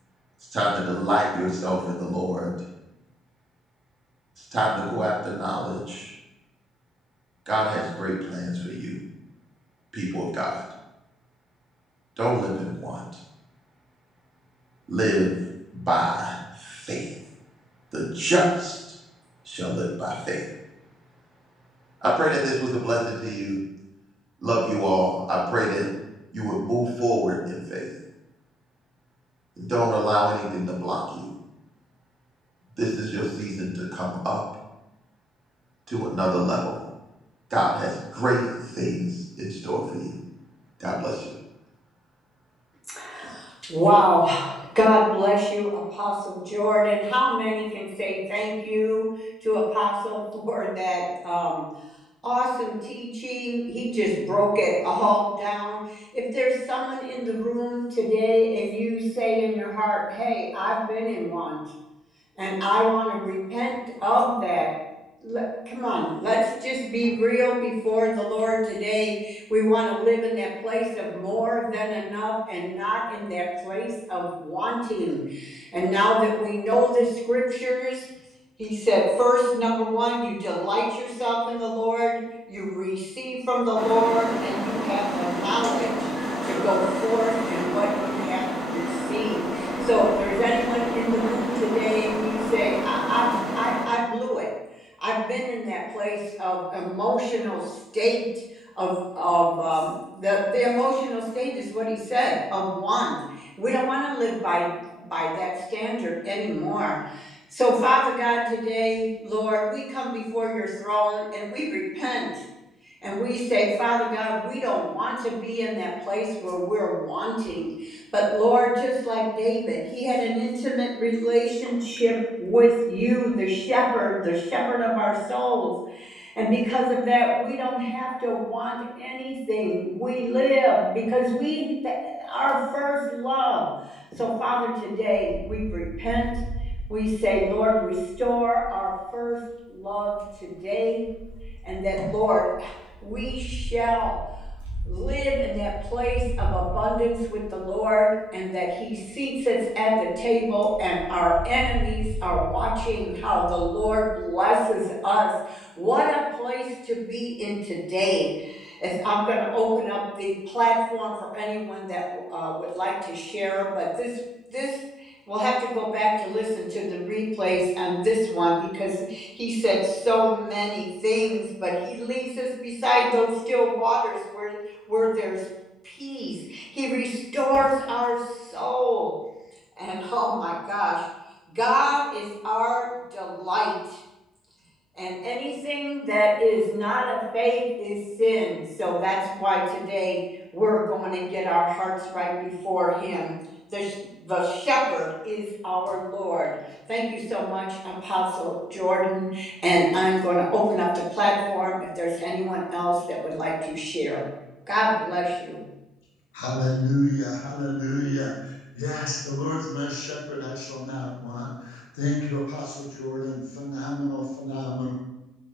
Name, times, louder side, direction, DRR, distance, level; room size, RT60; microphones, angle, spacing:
voice 1, 0.5-2.5 4.5-6.1 7.5-8.9 9.9-10.6 12.2-13.0 14.9-15.3 15.7-17.0 17.9-18.8 19.5-20.4 22.0-23.6 24.4-25.9 26.3-27.9 29.6-31.2 32.8-34.4 35.9-36.8 37.5-40.1 40.8-41.3, right 1 dB, 50° right, -6 dB, 1.0 m, -26 dB
voice 2, 42.9-49.1 49.4-51.6 52.2-61.6 62.4-64.7 65.2-78.1 78.6-82.2 82.5-86.1 86.4-94.5 95.0-98.3 98.8-112.3 113.0-133.7 134.2-136.3 136.9-139.4 139.7-141.0 141.6-142.7 143.0-144.2 144.8-164.1 164.5-164.8 165.0-174.6 174.9-175.4 176.0-179.1 179.8-181.1 181.5-182.9 183.1-184.0 185.0-190.2 190.5-193.3 193.7-196.5 196.9-204.2 204.7-205.6, equal, 15° right, -7 dB, 1.4 m, -25 dB
sound 1, 83.8-93.8, equal, 5° left, 1.1 m, -28 dB
Wind, 135.1-138.8 139.9-140.3 141.0-148.0 148.6-148.7 149.0-149.1 149.4-149.5 149.8-149.9 150.1-150.2 150.7-154.0, right 1 dB, 90° right, 0.4 m, -32 dB
voice 3, 206.3-214.9, left 1 dB, 85° left, -1 dB, 0.4 m, -29 dB
3.2 x 2.1 x 2.4 m, 0.93 s
hypercardioid pair, 50°, 0 cm